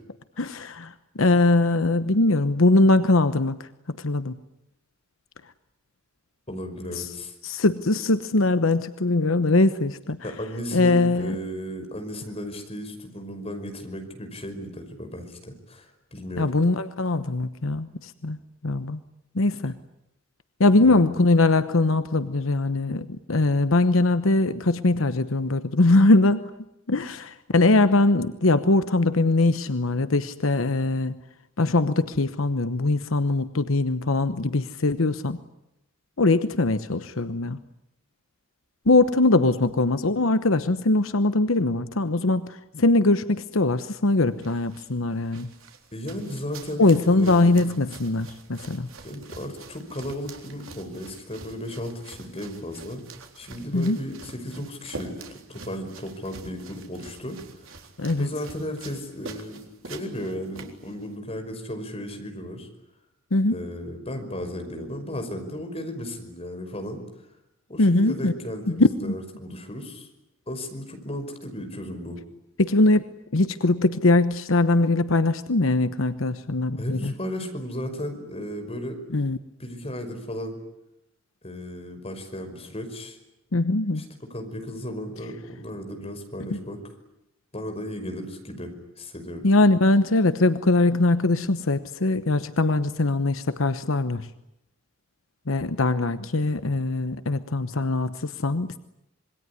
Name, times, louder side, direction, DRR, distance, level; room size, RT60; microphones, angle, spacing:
voice 1, 0.4-4.4 6.9-7.1 7.4-10.2 10.7-11.4 16.4-18.4 18.6-19.0 19.3-19.8 20.6-26.4 26.9-31.2 31.6-35.4 36.2-37.6 38.9-45.5 46.8-48.9 53.7-54.0 58.0-58.3 63.3-63.6 67.8-68.3 68.7-69.1 72.6-77.1 79.1-79.4 83.5-84.1 86.5-86.6 89.4-94.3 95.5-98.8, left 2 dB, 85° left, 11 dB, 1.0 m, -21 dB
voice 2, 6.5-7.3 10.2-16.5 20.7-21.0 45.9-47.7 49.0-53.0 53.4-57.4 58.2-62.7 63.5-67.0 67.7-70.1 70.5-72.2 76.8-79.0 79.6-80.6 81.4-83.2 84.0-86.8 87.5-89.4, equal, 30° left, 5 dB, 5.5 m, -35 dB
sound 1, 44.2-61.1, right 3 dB, 80° right, 4.0 m, -45 dB
27.0 x 22.0 x 9.9 m, 0.87 s
head